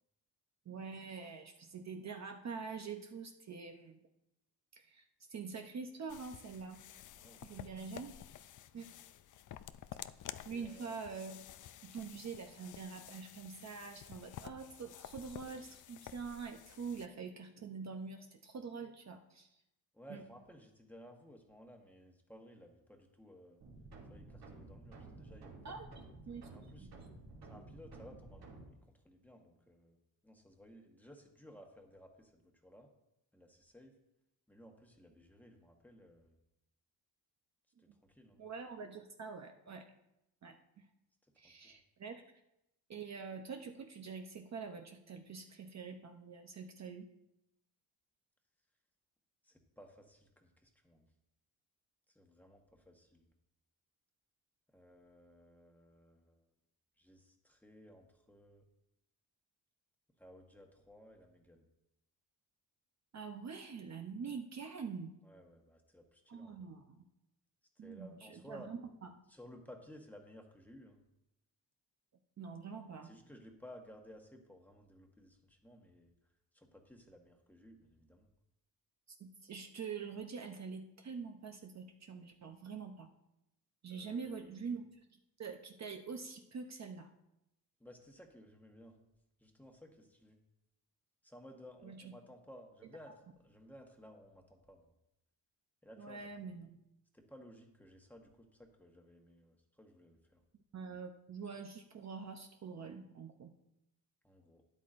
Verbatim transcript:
Ouais, je faisais des dérapages et tout. C'était, c'était une sacrée histoire, hein, celle-là. J'oublierai jamais. Mm. Lui, une fois, euh, il conduisait, il a fait un dérapage comme ça. J'étais en mode, oh, c'est trop drôle, c'est trop bien et tout. Il a failli cartonner dans le mur, c'était trop drôle, tu vois. Ouais, je me Mm. rappelle, j'étais derrière vous à ce moment-là, mais c'est pas vrai, il avait pas du tout euh, failli cartonner dans le mur. Déjà, il y avait pas de. Oui. Et en plus, c'est un pilote, ça va, normalement, il contrôlait bien, donc euh, non, ça se voyait. Déjà, c'est dur à faire déraper cette voiture-là, elle est assez safe, mais lui, en plus, il avait géré, je me rappelle, euh, c'était tranquille, hein. Ouais, on va dire ça, ouais, ouais, ouais. C'était tranquille. Bref. Et euh, toi, du coup, tu dirais que c'est quoi la voiture que t'as le plus préférée parmi euh, celles que t'as eues? C'est pas facile comme question, hein. C'est vraiment pas facile. Euh, J'hésiterais entre la Audi A trois et la Mégane. Ah ouais, la Mégane! Ouais, ouais, bah, c'était la plus stylée en vrai. Oh, C'était la... non, En je sais pas, soi, vraiment pas. sur le papier, c'est la meilleure que j'ai eue, hein. Non, vraiment C'est juste pas. que je l'ai pas gardée assez pour vraiment développer des sentiments, mais sur le papier, c'est la meilleure que j'ai eue, bien évidemment. Je te le redis, elle t'allait tellement pas cette voiture, mais je parle vraiment pas. J'ai jamais vo- Euh, vu une voiture qui te- qui taille aussi peu que celle-là. Bah, c'était ça que j'aimais bien. Justement ça qui est stylé. C'est en mode, euh, on, on Voiture. m'attend pas. J'aime bien être, j'aime bien être là où on m'attend pas, moi. Et là, tu vois, Ouais, mais non. c'était pas logique que j'ai ça, du coup, c'est pour ça que j'avais aimé, euh, c'est pour ça que je voulais le faire, Euh, ouais, juste pour Haha, c'est trop drôle, en gros. en gros.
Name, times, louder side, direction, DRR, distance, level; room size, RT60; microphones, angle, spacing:
voice 1, 0.7-4.0 4.7-6.8 7.4-8.2 8.7-8.9 10.5-11.4 11.8-19.5 20.1-20.2 25.6-25.9 26.3-26.5 26.8-26.9 37.9-38.0 38.4-39.8 40.4-40.8 41.4-42.2 42.9-47.1 63.1-65.1 66.3-67.0 67.8-68.8 72.4-73.1 79.2-83.1 83.8-84.9 85.4-87.1 91.8-92.1 96.0-96.7 100.7-103.5, right 5 dB, 45° right, 4 dB, 0.7 m, -45 dB
sound 1, 6.1-17.1, left 11 dB, 50° left, 0.4 m, -52 dB
voice 2, 7.1-7.7 10.4-11.0 19.9-23.6 24.1-26.0 26.5-26.9 27.5-28.5 28.8-30.0 30.2-32.9 33.3-34.0 34.5-36.4 37.8-38.4 41.2-41.8 49.4-51.1 52.1-53.3 54.7-56.5 57.0-58.6 60.2-61.7 64.2-64.3 65.2-66.7 67.8-68.7 69.3-71.0 73.0-78.3 83.9-84.6 87.8-89.0 89.4-90.4 91.2-94.9 95.8-96.3 97.1-100.4 104.2-104.6, equal, 5° left, 2 dB, 1.3 m, -57 dB
sound 2, 23.6-28.7, right 2 dB, 70° right, 2.6 m, -53 dB
12.5 x 10.5 x 2.6 m, 0.85 s
wide cardioid pair, 135°, 40 cm